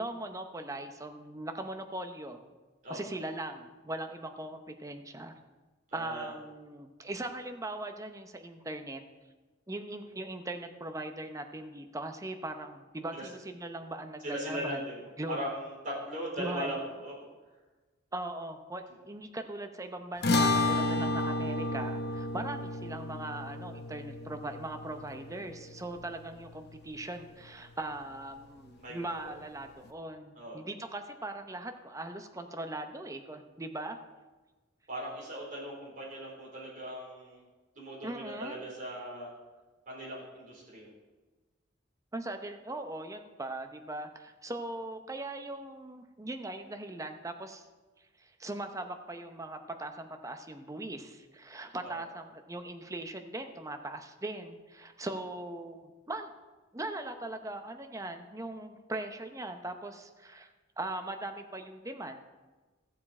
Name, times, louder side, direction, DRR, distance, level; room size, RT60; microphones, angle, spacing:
voice 1, 0.0-2.4 2.9-5.3 5.9-9.0 9.7-14.8 15.2-15.5 16.4-16.7 18.1-34.1 38.0-38.6 42.1-47.6 48.2-56.3 56.7-60.5 60.8-62.2, right 2 dB, 15° right, 6 dB, 0.7 m, -40 dB
voice 2, 5.9-6.3 13.1-13.2 14.2-15.0 15.3-17.1 18.9-19.0 28.8-29.0 30.4-30.6 34.9-37.4 37.8-39.3 39.9-40.9 51.8-52.0, equal, 45° right, -5 dB, 4.1 m, -39 dB
sound 1, 20.2-26.7, left 2 dB, 55° left, 0.9 m, -31 dB
14.5 x 7.3 x 4.3 m, 1.3 s
head